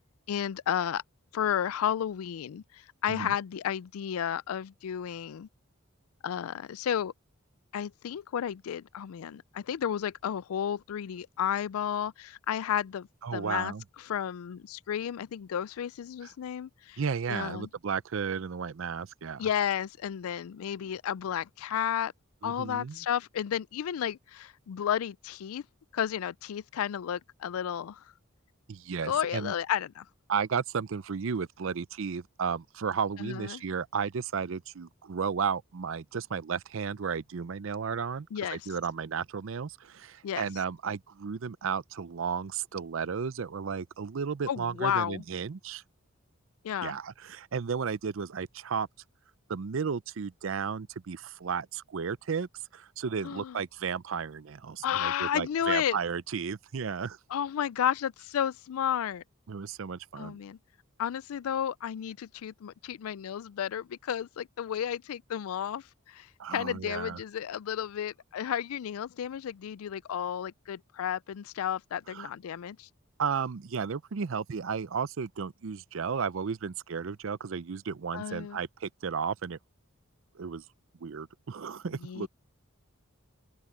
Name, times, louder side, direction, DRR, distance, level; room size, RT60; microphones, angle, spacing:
voice 1, 0.3-1.0 1.3-5.5 6.2-7.1 7.7-13.7 14.1-17.0 17.3-17.7 19.4-22.1 22.4-25.6 25.9-28.0 29.0-30.1 33.2-33.6 38.3-38.7 40.2-40.5 44.5-45.2 46.6-47.0 53.2-53.6 54.8-56.0 57.3-59.2 60.2-60.6 61.0-72.9 78.1-78.6 82.0-82.3, left 9 dB, 80° left, 0.4 m, -32 dB
voice 2, 13.2-13.8 17.0-19.5 22.4-23.0 28.7-29.5 30.3-45.8 46.8-48.9 49.5-57.2 59.5-60.4 66.4-67.2 72.1-72.3 73.2-79.6 80.3-80.6 81.0-82.3, right 6 dB, 65° right, 0.5 m, -33 dB
open air
head